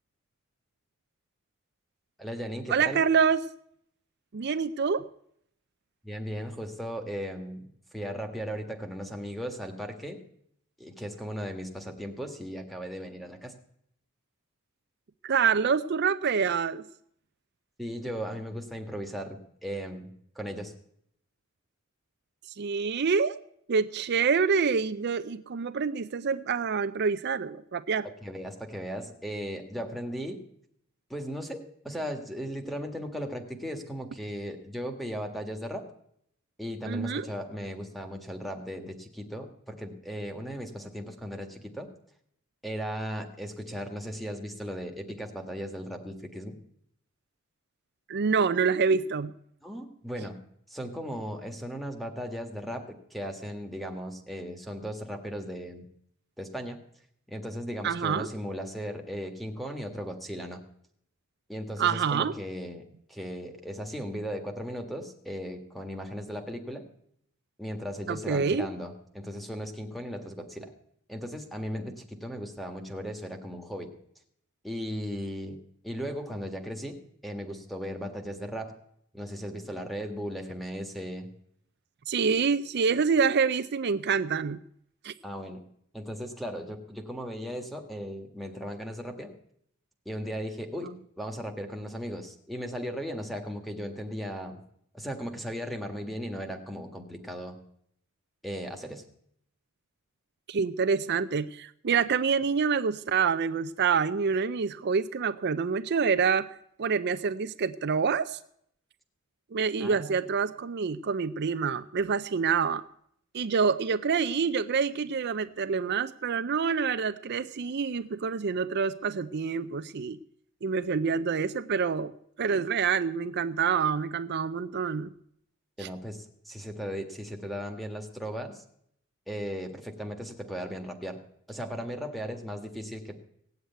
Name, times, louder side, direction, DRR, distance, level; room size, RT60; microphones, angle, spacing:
voice 1, 2.2-3.0 6.0-7.7 7.9-10.2 10.8-13.5 17.8-20.7 28.2-30.4 31.1-35.8 36.6-41.9 42.6-46.6 49.6-50.4 50.7-55.9 56.4-56.8 57.3-60.6 61.5-62.8 63.1-66.8 67.6-70.7 71.1-73.9 74.6-75.6 75.8-77.0 77.2-78.7 79.1-81.3 85.2-85.6 85.9-89.3 90.1-94.6 94.9-97.6 98.4-99.0 109.8-110.2 125.8-128.6 129.3-131.2 131.5-133.1, equal, ahead, 2 dB, 1.7 m, -37 dB
voice 2, 2.7-3.4 4.3-5.1 15.2-16.8 22.5-23.4 23.7-28.1 36.9-37.3 48.1-49.3 57.8-58.3 61.8-62.3 68.1-68.7 82.1-84.6 85.0-85.1 100.5-106.5 106.8-108.4 109.5-112.8 113.3-120.2 120.6-122.1 122.4-125.1 125.8-125.9, right 6 dB, 55° right, 12 dB, 0.5 m, -27 dB
17.5 x 8.0 x 9.2 m, 0.71 s
head